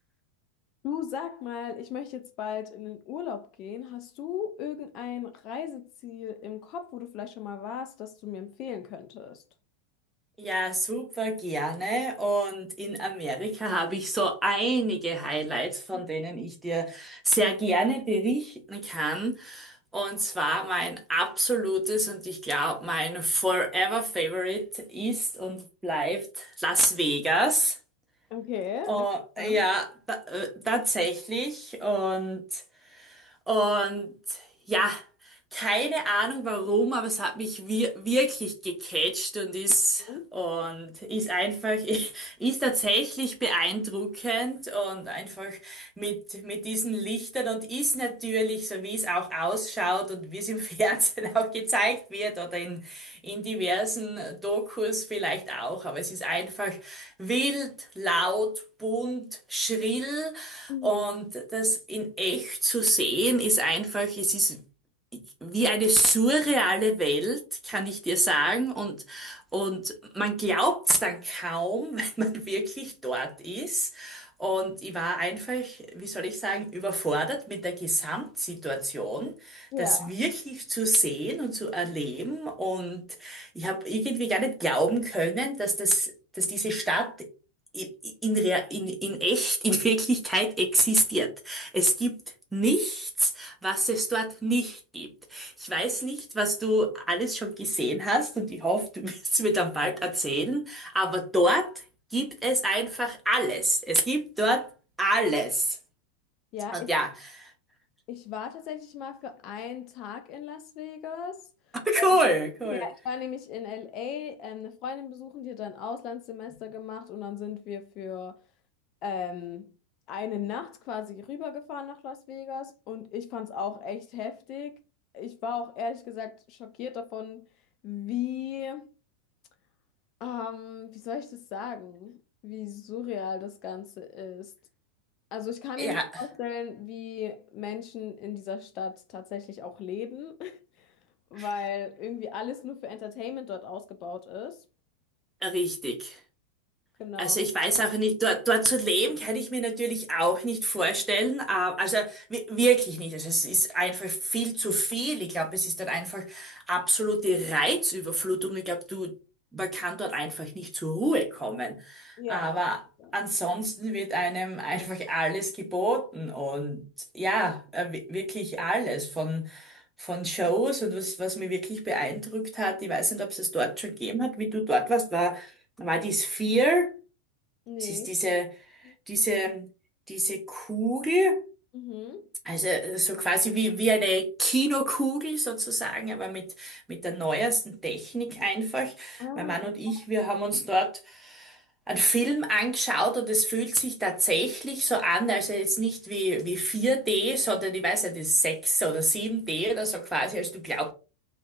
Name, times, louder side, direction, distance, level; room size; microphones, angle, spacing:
voice 1, 0.8-9.4 15.9-16.0 28.3-29.1 29.4-29.6 40.0-40.3 60.7-61.0 79.7-80.1 106.5-106.9 108.1-111.5 112.1-112.2 112.6-118.4 119.0-119.7 120.1-124.8 125.1-127.5 127.8-128.9 130.2-132.2 132.4-134.5 135.3-141.0 141.3-144.6 147.0-147.4 162.2-162.6 163.0-163.1 177.7-178.1 178.9-179.0 181.7-182.3 189.2-189.6 190.2-190.3, left 8 dB, 40° left, 0.3 m, -36 dB
voice 2, 10.4-27.8 28.9-32.6 33.0-35.0 35.5-64.6 65.1-87.3 87.7-92.2 92.5-101.8 102.1-104.7 105.0-105.8 106.7-107.5 111.7-112.8 135.8-136.1 141.4-141.5 145.4-146.2 147.2-159.1 159.5-162.8 163.1-166.8 167.1-175.5 175.8-176.9 177.8-178.5 179.1-179.7 180.1-181.4 182.5-191.6 191.9-200.9, right 1 dB, 5° right, 0.8 m, -28 dB
3.1 x 2.7 x 2.3 m
figure-of-eight pair, 90°, 0 cm